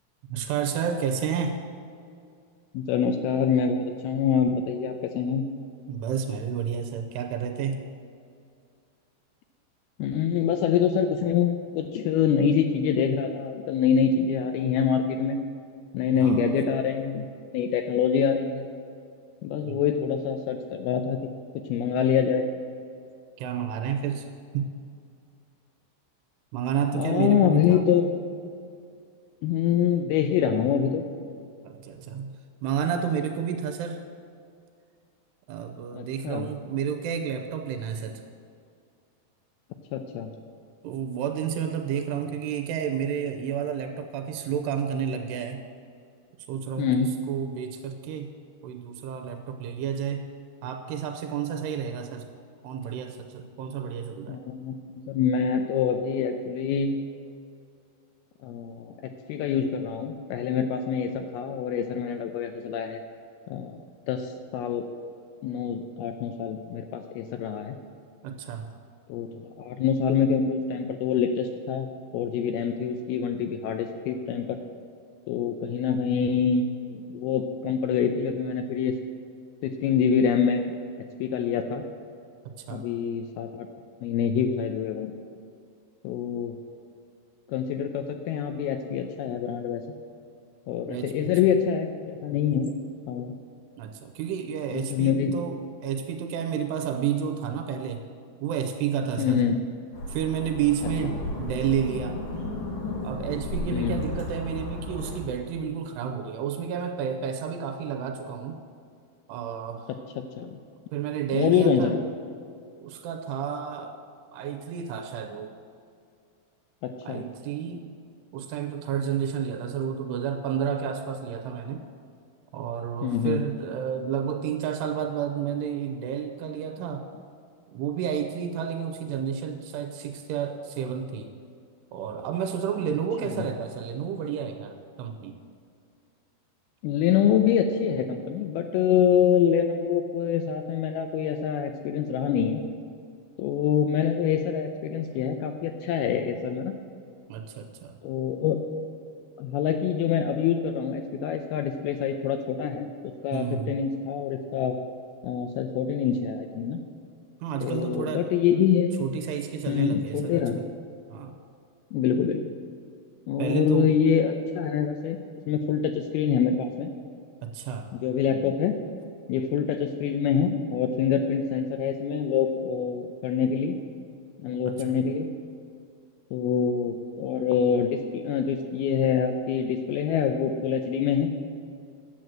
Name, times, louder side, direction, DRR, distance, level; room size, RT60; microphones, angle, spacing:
voice 1, 0.3-1.6 5.9-7.8 16.2-16.5 19.7-19.8 23.4-24.3 24.5-24.7 26.5-27.8 31.6-34.0 35.5-38.2 40.8-45.6 46.5-48.3 48.6-50.2 50.6-52.3 52.6-54.4 68.2-68.7 82.7-82.8 90.9-91.6 93.8-98.0 98.4-99.4 100.1-102.2 103.0-108.6 109.3-109.9 110.9-111.9 112.8-114.0 114.3-115.5 117.1-118.0 118.3-121.8 122.5-127.0 127.7-131.3 131.9-134.7 135.0-135.4 147.3-148.0 153.3-153.7 157.4-158.3 159.0-160.4 161.1-161.4 163.4-163.9 167.4-167.9 174.7-175.0, right 8 dB, 90° right, 5 dB, 2.7 m, -30 dB
voice 2, 2.7-5.5 10.0-15.4 15.9-17.3 17.5-18.7 19.4-21.2 21.7-22.5 26.9-28.1 29.4-31.1 35.9-36.5 39.9-40.3 46.8-47.1 54.3-56.9 58.4-58.9 59.3-63.0 63.5-63.8 64.1-64.9 65.4-67.8 69.1-71.9 72.1-74.6 75.3-79.0 79.6-80.7 81.2-81.8 82.7-83.7 84.0-85.1 86.0-86.6 87.5-89.8 90.7-92.7 93.1-93.3 94.7-95.3 99.2-99.6 103.7-104.0 110.2-110.6 111.3-112.0 116.8-117.2 123.0-123.4 133.3-133.5 136.8-142.6 143.4-146.7 148.0-148.6 149.4-152.9 153.2-154.8 155.2-156.8 157.6-158.9 159.7-160.6 161.9-162.5 163.3-165.2 165.5-166.9 167.9-168.8 169.3-173.8 174.4-175.3 176.3-181.3, left 7 dB, 80° left, 6 dB, 2.3 m, -25 dB
sound 1, 99.9-105.2, left 1 dB, 60° left, 3.0 m, -34 dB
10.5 x 7.8 x 7.6 m, 2.4 s
omnidirectional pair, 4.8 m